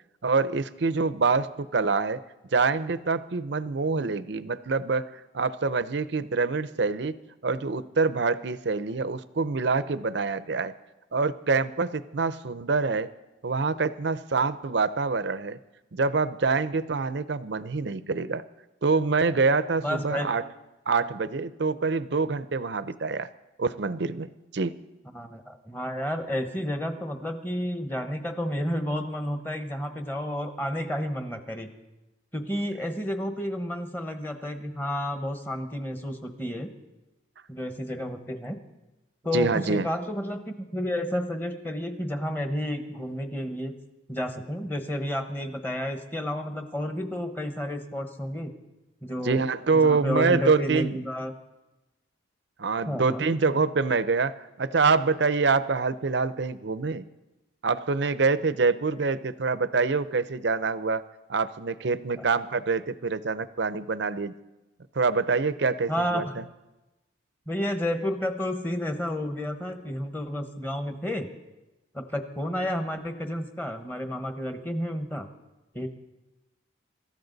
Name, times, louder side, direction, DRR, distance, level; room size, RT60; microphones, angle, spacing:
voice 1, 0.2-2.2 2.5-5.1 5.3-7.1 7.4-10.7 11.1-13.1 13.4-15.6 15.9-18.4 18.8-20.4 20.9-23.3 23.6-24.3 24.5-24.8 39.3-39.9 49.2-51.0 52.6-57.1 57.6-61.0 61.3-64.3 65.0-66.3, right 4 dB, 60° right, 15 dB, 0.6 m, -25 dB
voice 2, 19.8-20.3 25.1-31.7 32.3-36.7 37.5-38.6 39.2-43.8 44.1-48.5 49.0-49.4 49.7-51.3 52.9-53.2 62.2-62.3 65.9-66.4 67.5-71.3 71.9-75.3 75.7-75.9, equal, 10° left, 6 dB, 1.1 m, -31 dB
25.5 x 13.5 x 4.0 m, 1.0 s
head